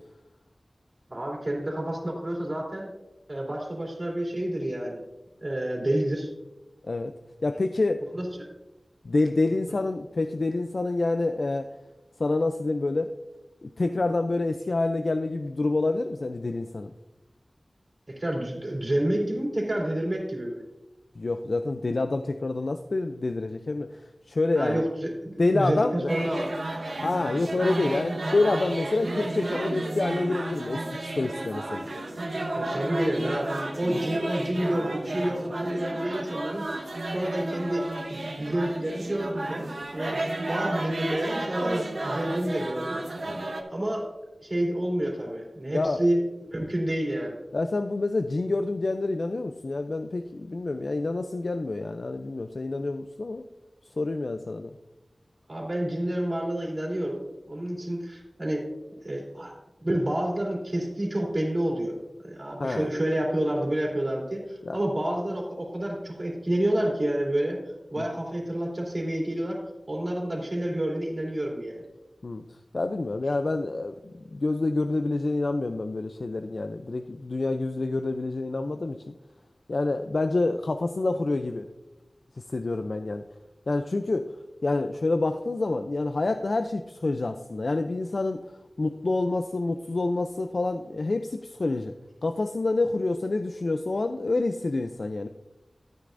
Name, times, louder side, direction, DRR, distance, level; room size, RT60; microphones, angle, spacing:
voice 1, 1.1-2.9 3.3-5.0 5.4-6.3 8.1-8.5 18.1-20.6 24.5-26.5 27.8-27.9 32.5-37.8 38.1-43.0 43.7-44.1 44.4-47.4 55.5-58.7 58.9-59.5 59.8-62.0 62.2-69.6 69.9-71.9, right 1 dB, 40° right, -3 dB, 3.2 m, -29 dB
voice 2, 7.4-8.0 9.0-11.7 12.2-13.1 13.6-16.9 21.2-24.8 25.4-26.3 27.0-31.9 45.7-46.0 47.5-53.4 54.0-54.7 62.6-62.9 64.7-64.8 72.2-72.4 72.7-79.0 79.7-81.7 82.5-83.2 83.7-84.2 84.6-88.5 88.8-91.9 92.2-95.3, left 2 dB, 65° left, 7 dB, 0.4 m, -27 dB
sound 1, 26.1-43.6, right 2 dB, 80° right, 1.2 m, -32 dB
12.5 x 9.9 x 2.6 m, 1.0 s
wide cardioid pair, 70°, 0 cm